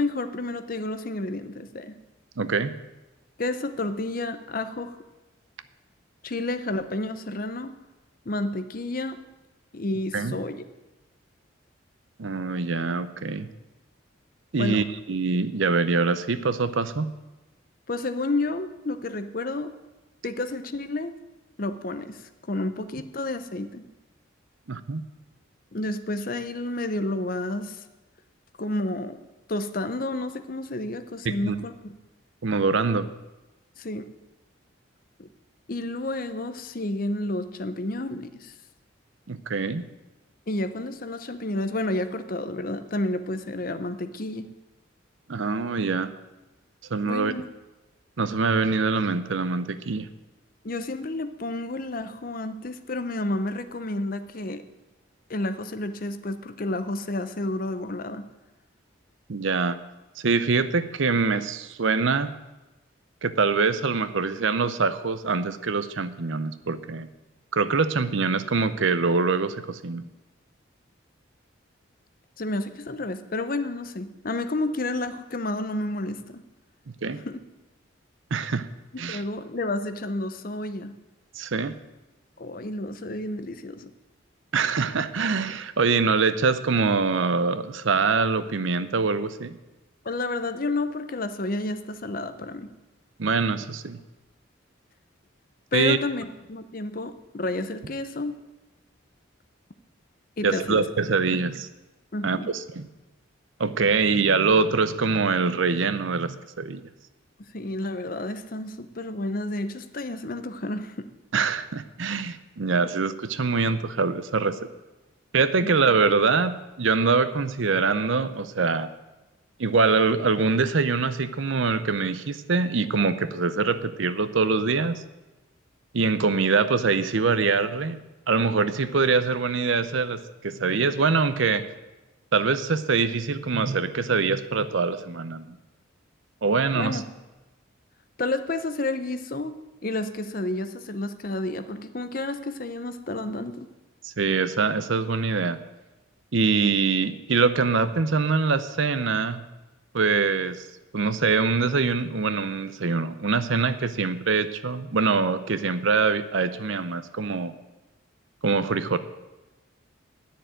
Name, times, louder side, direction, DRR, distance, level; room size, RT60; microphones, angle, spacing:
voice 1, 0.0-2.0 3.4-5.0 6.2-7.8 8.3-9.2 9.7-10.6 14.6-14.9 17.9-19.7 20.2-21.2 21.6-22.2 22.5-23.8 25.7-27.8 28.6-29.2 29.5-31.9 33.8-34.1 35.2-35.3 35.7-38.5 40.5-44.5 47.0-47.4 50.6-54.6 55.3-58.3 72.4-76.4 77.2-77.4 78.9-80.9 82.4-83.9 90.0-92.7 95.7-96.2 96.5-98.4 100.4-100.9 102.1-102.5 107.5-111.1 115.6-115.7 136.7-137.0 138.2-143.7, left 2 dB, 45° left, 10 dB, 0.7 m, -30 dB
voice 2, 2.4-2.7 10.1-10.4 12.2-13.5 14.5-17.1 24.7-25.0 31.2-31.6 32.4-33.1 39.3-39.8 45.3-46.1 46.9-47.3 48.2-50.1 59.3-59.8 60.2-62.3 63.2-67.1 67.5-70.1 76.9-77.2 78.3-78.7 79.0-79.2 81.4-81.7 84.5-89.6 93.2-94.0 95.7-96.0 100.4-101.7 102.2-102.9 103.6-106.8 111.3-114.7 115.3-118.9 119.6-125.0 125.9-128.0 128.3-131.7 132.3-135.6 136.4-137.0 144.0-145.6 146.3-149.4 149.9-150.7 150.9-157.5 158.4-159.0, right 4 dB, 75° right, 13 dB, 0.6 m, -24 dB
10.5 x 6.8 x 8.9 m, 1.1 s
head